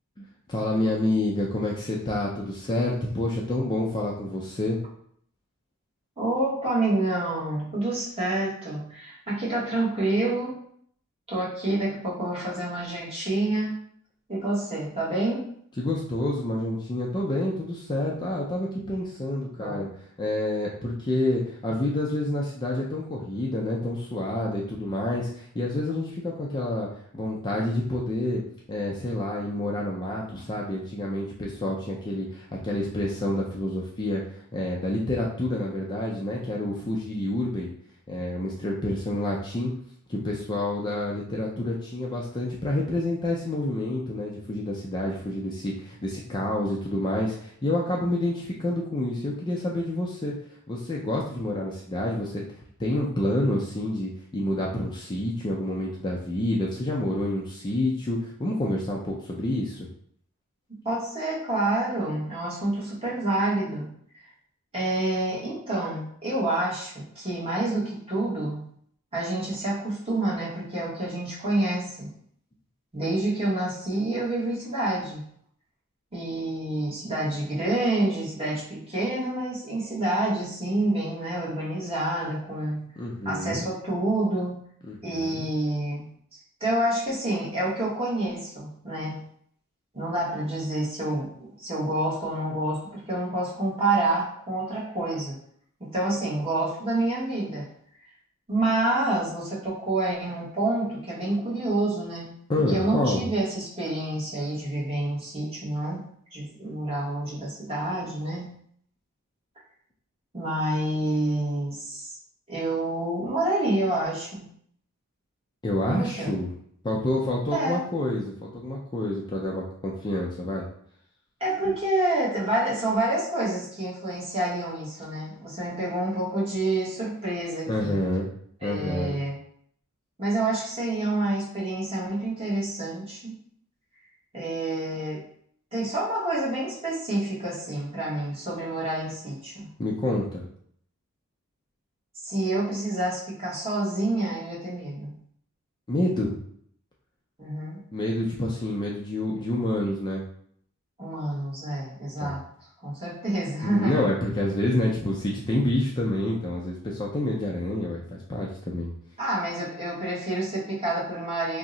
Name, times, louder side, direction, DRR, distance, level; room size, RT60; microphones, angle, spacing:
voice 1, 0.2-4.8 15.8-19.9 20.2-26.9 27.1-28.4 28.7-37.7 38.1-39.7 40.1-50.3 50.7-52.4 52.8-59.9 83.0-83.7 84.9-85.5 102.5-103.2 115.6-116.5 116.8-120.7 121.7-121.8 127.7-128.3 128.6-129.1 139.8-140.4 145.9-146.4 147.9-150.2 152.2-152.4 153.6-158.9, left 1 dB, 20° left, -3 dB, 0.4 m, -28 dB
voice 2, 6.2-10.5 11.3-13.7 14.3-15.5 19.6-19.9 60.8-63.9 64.7-68.7 69.1-72.1 72.9-75.3 76.1-82.9 83.2-84.6 85.0-86.1 86.6-89.2 89.9-95.4 95.8-97.7 98.5-102.3 102.7-106.0 106.3-108.5 110.3-112.1 112.5-114.5 115.9-116.4 117.5-117.8 121.4-128.0 128.6-129.4 130.2-133.3 134.3-135.2 135.7-139.7 142.2-145.2 147.4-147.8 151.0-152.4 152.8-154.0 159.2-161.6, right 1 dB, 25° right, -6 dB, 1.1 m, -28 dB
2.7 x 2.1 x 3.7 m, 0.64 s
head